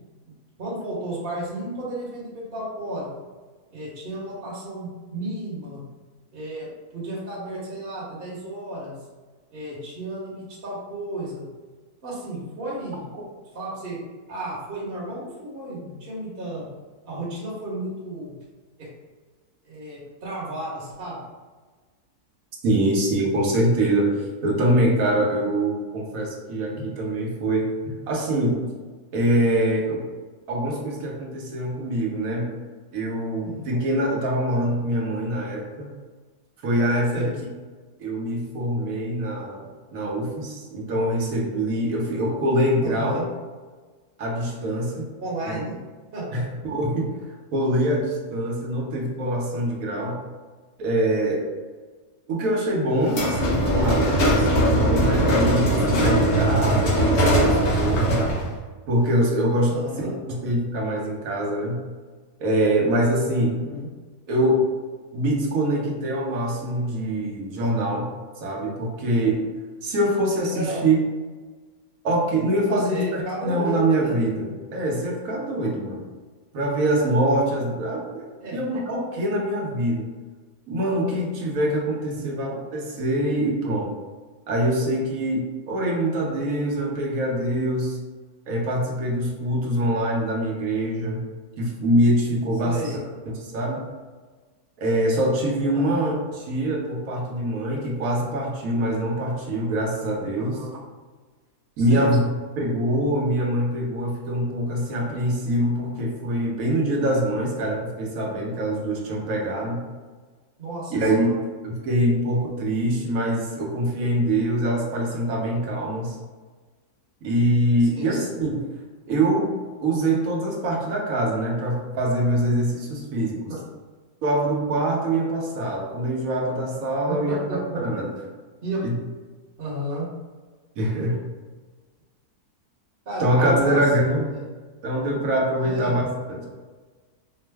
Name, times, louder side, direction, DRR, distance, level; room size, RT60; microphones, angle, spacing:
voice 1, 0.6-3.1 3.7-5.8 6.3-8.9 9.5-11.5 12.0-13.0 13.5-14.0 14.3-16.7 17.1-18.3 18.8-18.9 19.6-21.2 33.4-33.7 37.1-37.4 42.8-43.3 45.2-45.8 46.1-46.4 59.7-60.1 63.6-63.9 70.4-70.8 72.7-74.1 76.7-76.8 78.4-78.6 82.2-82.5 92.6-93.0 95.7-96.1 100.4-100.8 101.8-102.2 110.6-111.4 117.8-118.1 123.5-123.6 127.1-127.8 128.6-128.8 129.6-130.1 133.0-134.4 135.6-136.0, right 1 dB, 40° right, -6 dB, 1.1 m, -33 dB
voice 2, 22.6-24.1 24.4-27.7 28.1-28.6 29.1-30.0 30.5-32.5 32.9-35.9 36.6-37.3 38.0-39.6 39.9-43.2 44.2-45.1 45.5-45.6 46.3-47.1 47.5-50.2 50.8-51.4 52.3-58.2 58.9-60.1 60.4-61.8 62.4-63.6 64.3-64.6 65.1-68.1 68.4-69.4 69.8-71.0 72.0-76.0 76.5-78.2 78.5-80.1 80.7-83.9 84.5-88.0 88.5-91.2 91.6-92.8 93.3-93.8 94.8-96.1 96.5-100.6 101.8-102.2 102.6-109.8 110.9-111.3 111.6-116.2 117.2-118.7 119.1-119.5 119.8-123.4 124.2-127.4 127.8-128.1 128.8-129.0 130.8-131.2 133.2-134.3 134.8-136.5, right 1 dB, 65° right, -1 dB, 1.2 m, -24 dB
sound 1, 53.1-58.5, equal, 75° left, 1.5 m, -20 dB
4.6 x 2.1 x 3.3 m, 1.4 s
omnidirectional pair, 1.6 m